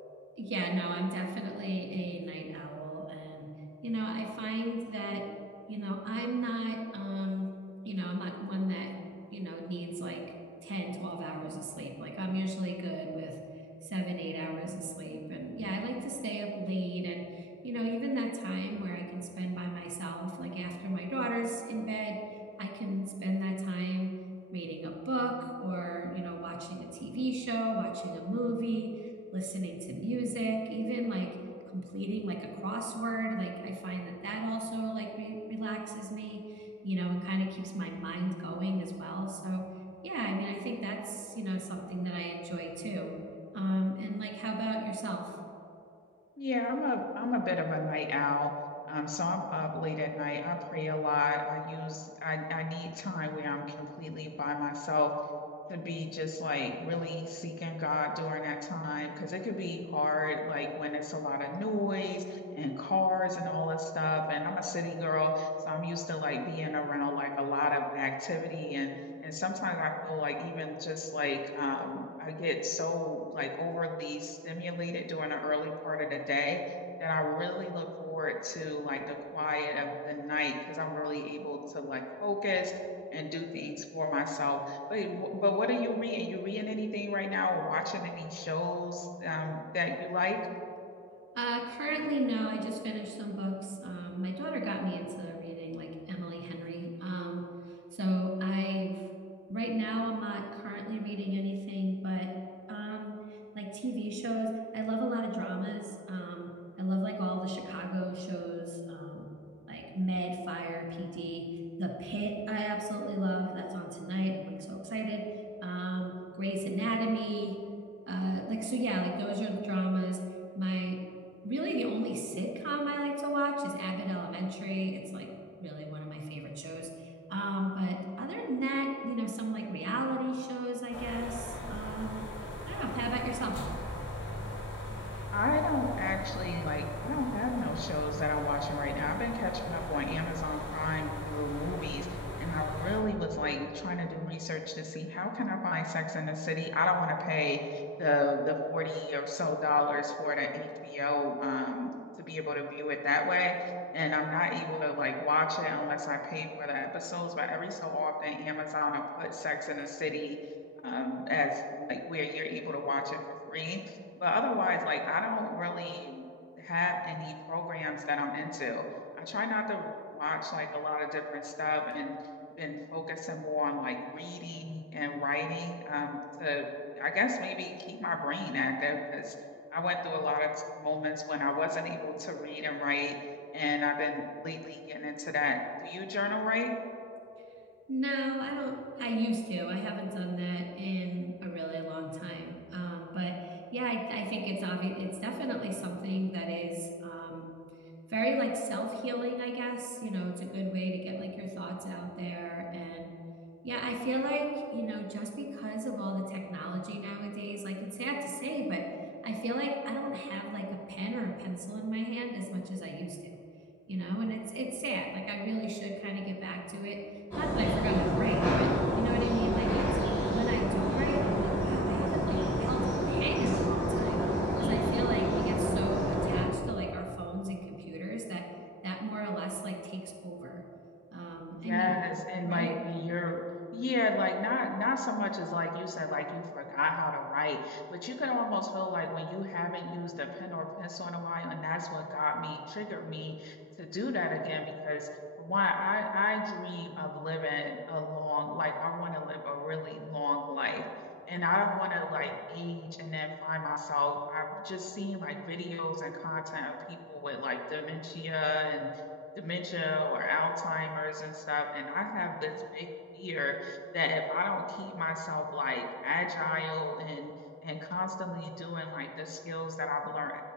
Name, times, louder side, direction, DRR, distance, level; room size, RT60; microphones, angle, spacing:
voice 1, 0.4-3.5 3.8-5.3 5.7-7.5 7.8-8.9 9.3-10.3 10.6-13.4 13.8-22.2 22.6-24.2 24.5-31.4 31.7-39.7 40.0-43.1 43.5-45.4 91.3-97.5 97.9-99.1 99.5-102.4 102.7-106.5 106.8-109.3 109.7-111.5 111.8-115.3 115.6-117.6 118.1-120.2 120.5-121.0 121.4-125.3 125.6-132.3 132.7-133.7 187.9-197.5 198.1-203.1 203.6-208.9 209.2-213.2 213.9-217.0 217.4-220.0 220.3-228.5 228.8-230.6 231.1-232.0 232.4-232.8, right 1 dB, 75° right, 2 dB, 0.9 m, -34 dB
voice 2, 46.4-48.5 48.9-55.1 55.7-82.7 83.1-90.4 135.3-153.5 153.9-160.4 160.8-166.3 166.6-168.8 169.2-172.2 172.6-176.7 177.0-179.3 179.7-183.2 183.5-186.7 231.5-233.4 233.7-245.1 245.4-250.8 251.3-258.9 259.4-262.9 263.1-267.3 267.6-270.4, left 3 dB, 50° left, 7 dB, 0.6 m, -32 dB
sound 1, 130.9-143.0, left 1 dB, 75° left, 1.2 m, -39 dB
sound 2, 217.3-226.4, equal, 15° left, 2.2 m, -29 dB
9.9 x 6.7 x 4.2 m, 2.9 s
head